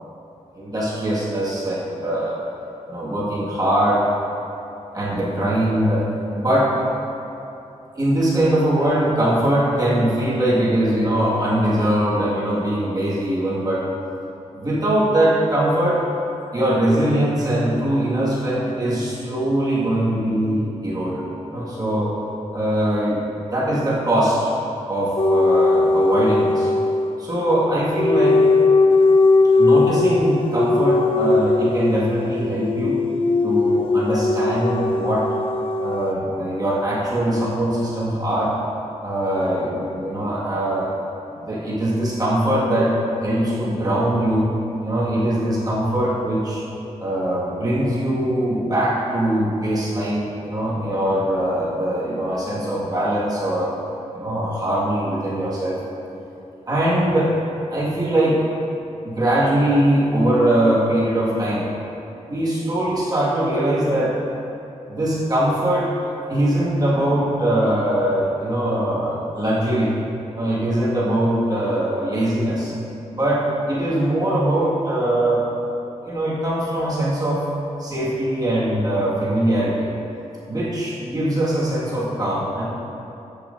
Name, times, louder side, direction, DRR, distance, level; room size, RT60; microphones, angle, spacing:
voice 1, 0.5-2.4 2.9-4.0 4.9-6.1 6.3-6.7 8.0-13.8 14.5-16.0 16.5-22.1 22.5-23.2 23.5-24.5 24.9-26.7 27.2-28.5 29.6-33.0 33.4-35.3 35.8-38.5 39.0-40.9 41.3-42.9 43.2-44.5 44.8-46.6 47.0-53.8 54.1-55.8 56.7-57.3 57.7-58.4 59.0-61.6 62.3-64.1 64.9-70.0 70.3-72.7 73.1-75.4 76.0-77.4 77.8-79.9 80.5-82.6, right 1 dB, 30° right, -8 dB, 1.9 m, -21 dB
sound 1, 25.2-27.1 28.0-36.1, left 3 dB, 45° left, 0.5 m, -19 dB
10.5 x 8.4 x 2.7 m, 2.9 s
wide cardioid pair, 95°, 12 cm